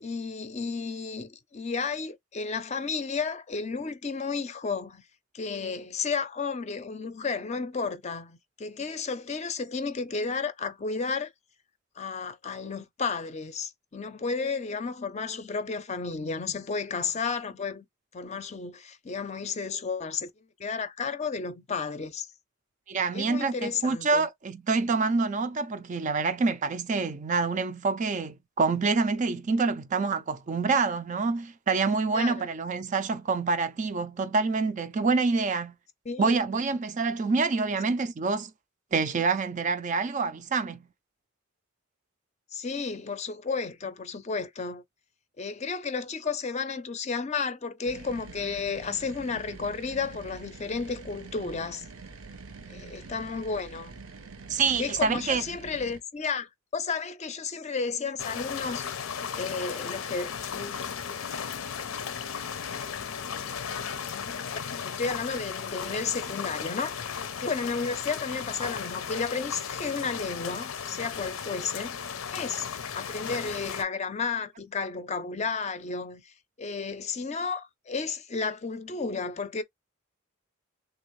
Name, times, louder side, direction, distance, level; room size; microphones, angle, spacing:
voice 1, 0.0-5.0 5.3-11.3 12.0-17.8 18.1-20.3 20.6-22.3 23.1-24.3 32.1-32.5 36.1-36.4 42.5-44.8 45.4-51.9 52.7-53.9 54.8-58.9 59.3-60.8 64.5-72.0 72.3-79.6, left 4 dB, 35° left, 0.5 m, -32 dB
voice 2, 22.9-35.7 36.2-38.5 38.9-40.8 54.5-55.4, right 4 dB, 35° right, 0.4 m, -27 dB
sound 1, 47.8-56.0, right 4 dB, 80° right, 0.7 m, -45 dB
Rain in Lutsk, 58.2-73.8, left 7 dB, 80° left, 0.6 m, -35 dB
3.5 x 2.4 x 3.1 m
head